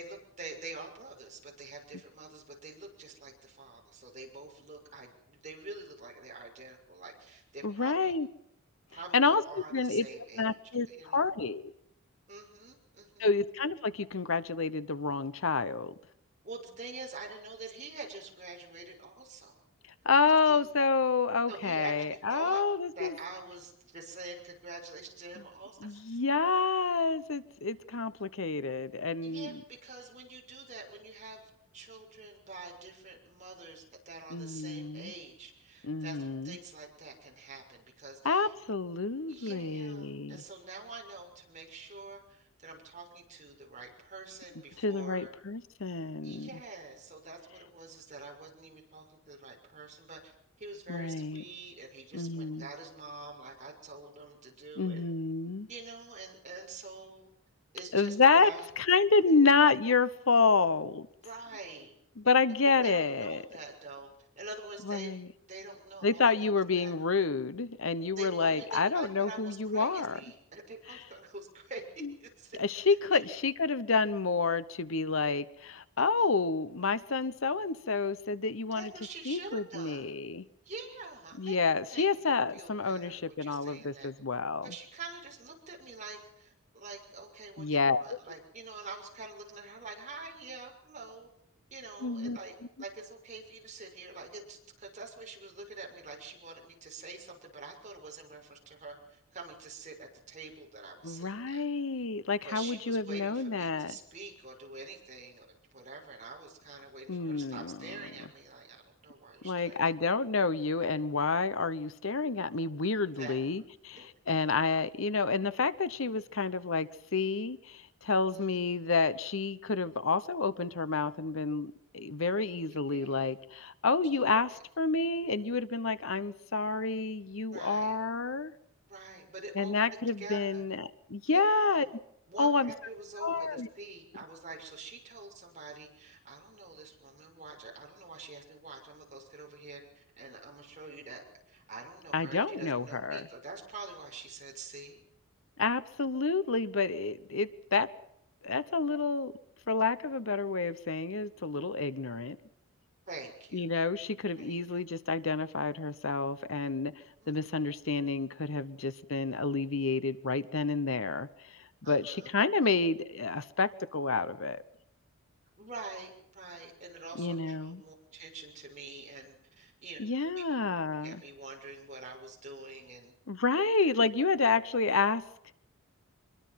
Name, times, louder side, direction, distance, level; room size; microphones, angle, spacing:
voice 1, 0.0-8.1 8.9-10.6 10.9-11.3 12.3-13.3 16.4-19.6 20.4-20.6 21.5-22.6 23.0-26.0 29.2-31.5 31.7-38.5 39.3-45.3 46.2-50.3 50.6-55.1 55.7-57.3 57.7-58.7 61.2-61.9 62.8-64.1 64.3-65.2 65.5-66.9 68.1-72.6 73.1-73.2 76.0-76.3 78.7-80.1 80.6-81.6 81.9-84.1 84.6-91.3 91.7-92.5 92.8-101.6 102.4-109.8 113.2-113.4 114.0-114.1 118.3-118.6 122.7-123.2 124.5-124.6 127.5-128.0 128.8-129.7 130.2-130.7 131.3-131.8 132.3-145.0 153.1-153.7 154.4-154.8 157.2-157.3 161.8-162.3 165.6-170.0 170.3-170.4 171.0-173.1, right 3 dB, 35° right, 6.6 m, -46 dB
voice 2, 7.6-8.3 9.1-10.1 10.4-11.7 13.2-15.9 20.0-23.1 25.8-29.6 34.3-35.1 35.8-36.6 38.2-40.4 44.8-46.5 50.9-51.4 52.1-52.7 54.8-55.7 57.9-61.1 62.2-63.4 64.9-65.3 66.0-70.2 70.9-71.0 72.6-78.9 79.3-80.4 81.4-84.7 87.6-88.2 92.0-92.4 101.0-103.9 107.1-107.7 109.4-128.5 129.5-131.9 132.4-132.7 133.2-133.7 142.1-143.3 145.6-147.9 148.4-149.3 149.7-152.4 153.5-156.9 157.3-161.3 161.9-164.6 167.2-167.8 170.0-171.2 173.3-175.2, left 4 dB, 75° left, 1.0 m, -29 dB
24.5 x 22.5 x 6.0 m
head